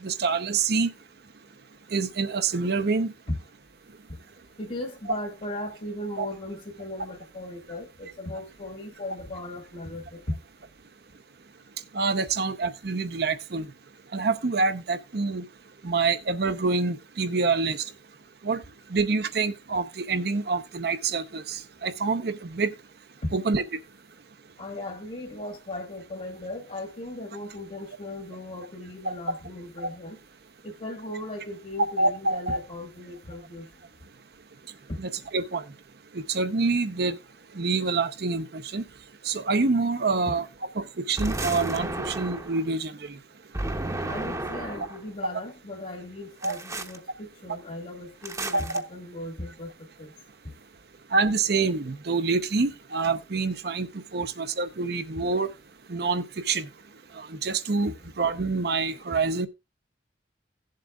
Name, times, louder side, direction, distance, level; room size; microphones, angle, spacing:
voice 1, 0.0-0.9 1.9-3.1 6.2-6.3 11.9-13.7 14.1-15.4 15.8-17.8 18.4-18.6 18.9-22.7 23.3-23.6 29.0-29.1 29.8-29.9 32.0-32.6 35.0-35.6 36.3-37.1 37.6-38.8 39.3-40.5 40.8-42.9 46.4-46.6 48.5-48.6 51.1-53.9 54.1-55.5 55.9-56.6 57.4-57.9 58.2-59.5, right 4 dB, 60° right, 0.7 m, -26 dB
voice 2, 4.6-10.2 23.2-23.3 24.6-30.2 30.6-33.8 34.9-35.0 44.1-50.1, left 1 dB, 45° left, 1.5 m, -37 dB
sound 1, 41.2-42.6 43.5-45.0 46.4-47.0 48.2-48.8, right 2 dB, 15° right, 0.8 m, -32 dB
17.0 x 7.6 x 2.3 m
head